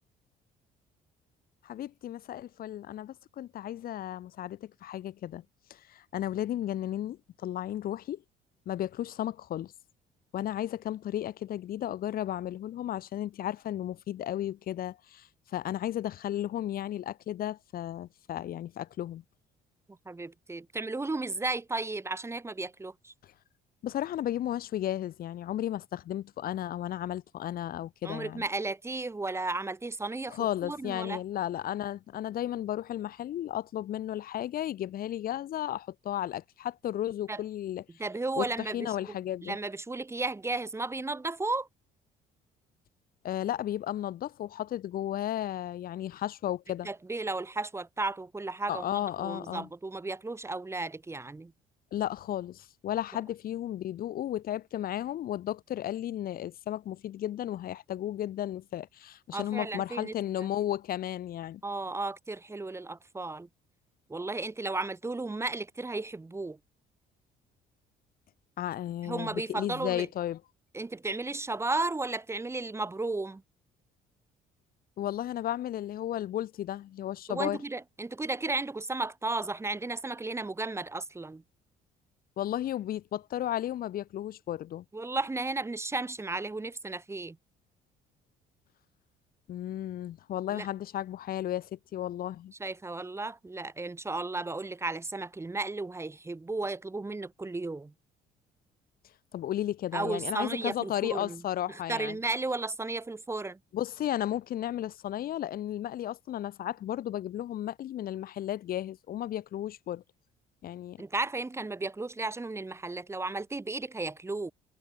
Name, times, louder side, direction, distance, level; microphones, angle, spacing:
voice 1, 1.6-5.4 5.7-8.2 8.7-9.7 10.3-19.2 23.8-28.4 30.3-37.8 38.4-39.6 43.2-46.9 48.7-49.7 51.9-61.6 68.6-70.4 75.0-77.6 82.4-84.8 89.5-92.5 99.3-102.2 103.7-110.0 110.6-111.0, left 12 dB, 60° left, 1.8 m, -34 dB
voice 2, 20.1-23.1 28.0-31.2 37.3-37.4 38.0-39.2 39.4-41.7 46.8-51.5 59.3-60.5 61.6-63.5 64.1-66.6 69.0-70.1 70.7-73.4 77.3-81.4 84.9-87.4 90.5-90.7 92.6-97.9 99.9-101.4 101.7-103.6 111.0-114.5, right 3 dB, 15° right, 2.6 m, -34 dB
cardioid pair, 110°, 17 cm